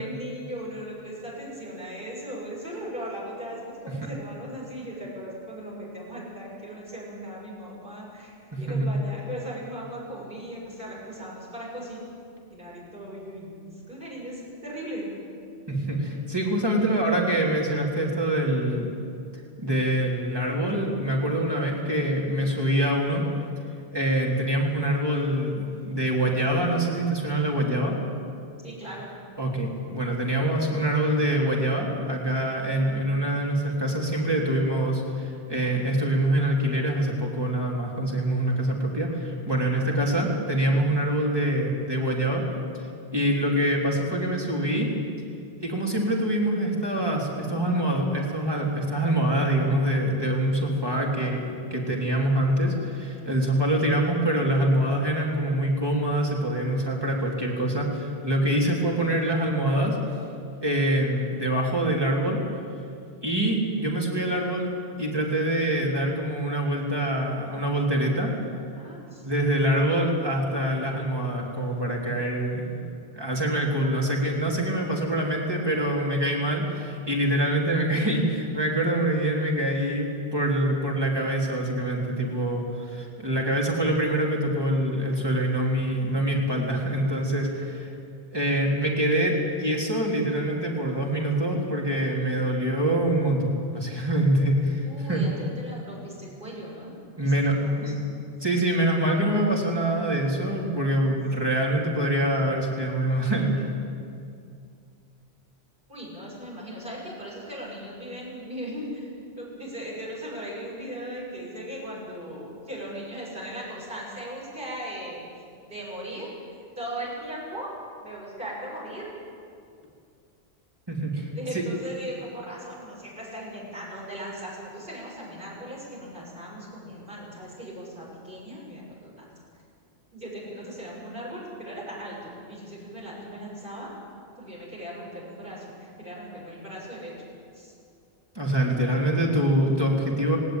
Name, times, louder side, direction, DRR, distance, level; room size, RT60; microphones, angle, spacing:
voice 1, 0.0-12.0 12.5-15.1 16.7-17.3 28.6-29.1 68.8-69.3 87.6-87.7 94.8-96.9 97.2-97.3 97.6-97.9 105.9-109.1 109.4-116.3 116.8-117.7 118.0-119.1 121.3-129.3 130.1-133.9 134.4-137.1 137.5-137.7, right 1 dB, 55° right, -4 dB, 7.3 m, -38 dB
voice 2, 8.5-8.9 15.7-18.9 19.6-23.2 23.9-28.0 29.4-42.4 43.1-44.9 45.6-60.0 60.6-62.4 63.2-64.7 65.0-68.3 69.2-72.8 73.1-87.9 88.3-95.2 97.2-98.0 98.4-103.7 120.9-121.6 138.4-140.4, right 1 dB, 25° right, -2 dB, 3.5 m, -25 dB
19.0 x 18.5 x 9.0 m, 2.4 s
omnidirectional pair, 1.1 m